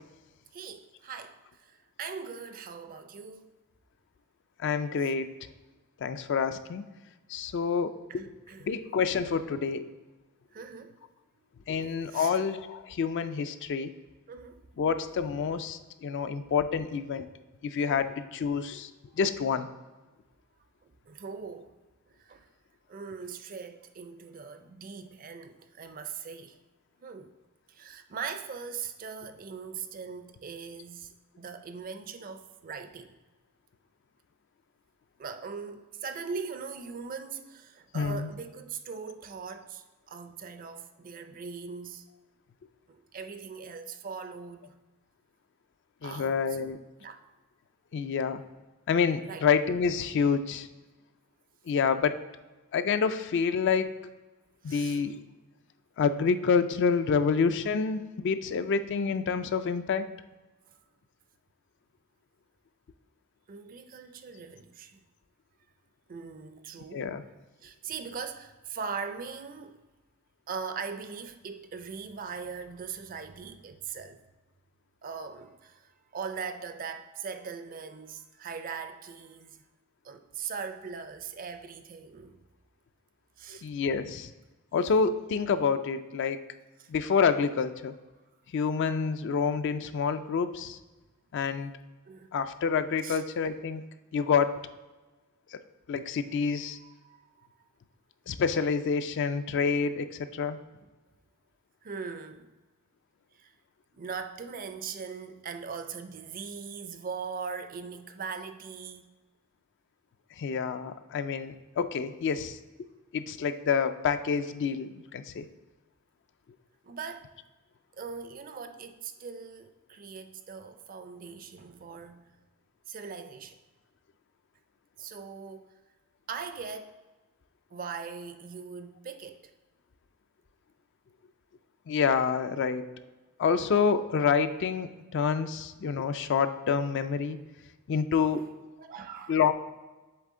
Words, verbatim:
Hey, hi. I'm good. How about you? I'm great. Thanks for asking. So, big question for today. In all human history, what's the most, you know, important event if you had to choose just one? Oh, mm, straight into the deep end, I must say. Hmm. My first uh, instinct is the invention of writing. Uh, Um, suddenly, you know, humans uh, Hmm. they could store thoughts outside of their brains. Everything else followed. Um, so Right. yeah, Yeah. I mean, writing. writing is huge. Yeah, but I kind of feel like the agricultural revolution beats everything in terms of impact. Agriculture revolution. Mm, true. Yeah. See, because farming, uh, I believe it rewired the society itself. Um, all that uh, that settlements, hierarchies, um, surplus, everything. Yes. Also, think about it like before agriculture, humans roamed in small groups, and after agriculture, I think you got like cities, specialization, trade, et cetera. Not to mention, and also disease, war, inequality. Yeah, I mean, okay, yes, it's like the package deal, you can say. But uh, you know what? It still creates the foundation for civilization. So I get why you would pick it. Yeah, right. Also, writing turns, you know, short term memory into long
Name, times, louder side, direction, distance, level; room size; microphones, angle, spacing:
voice 1, 0.5-3.5 5.0-5.1 8.1-8.7 10.5-11.0 12.1-12.4 14.3-14.6 16.4-16.5 20.8-21.7 22.2-22.5 22.9-26.6 27.0-27.3 27.7-33.2 35.2-42.1 42.9-44.8 46.0-46.7 47.0-47.3 49.2-49.5 54.6-55.1 63.5-65.0 66.1-67.1 67.6-69.8 70.5-74.2 75.0-79.6 80.0-82.4 83.4-83.7 86.8-86.9 92.1-92.3 93.0-93.2 96.8-97.3 97.6-97.7 100.7-100.9 101.8-102.5 103.3-103.5 103.9-109.0 116.8-117.3 117.9-122.2 122.9-123.6 125.0-125.7 126.3-126.9 127.7-129.5 138.1-138.5 138.8-139.4, right 5 dB, 40° right, 0.4 m, -40 dB
voice 2, 4.6-5.3 6.0-6.8 7.3-7.9 8.6-9.9 11.7-13.9 14.8-17.3 17.6-18.9 19.2-19.7 37.9-38.3 46.0-46.8 47.9-48.4 48.9-50.7 51.7-52.2 52.7-53.9 54.6-55.1 56.0-60.1 66.9-67.2 83.6-84.3 84.7-86.4 86.9-87.9 88.5-90.8 91.3-91.7 92.3-93.8 94.1-94.6 95.9-96.8 98.3-100.6 110.4-112.6 113.1-115.5 131.9-132.9 133.4-137.4 137.9-138.4 139.3-139.5, left 6 dB, 55° left, 0.3 m, -28 dB
7.7 x 3.4 x 3.6 m
head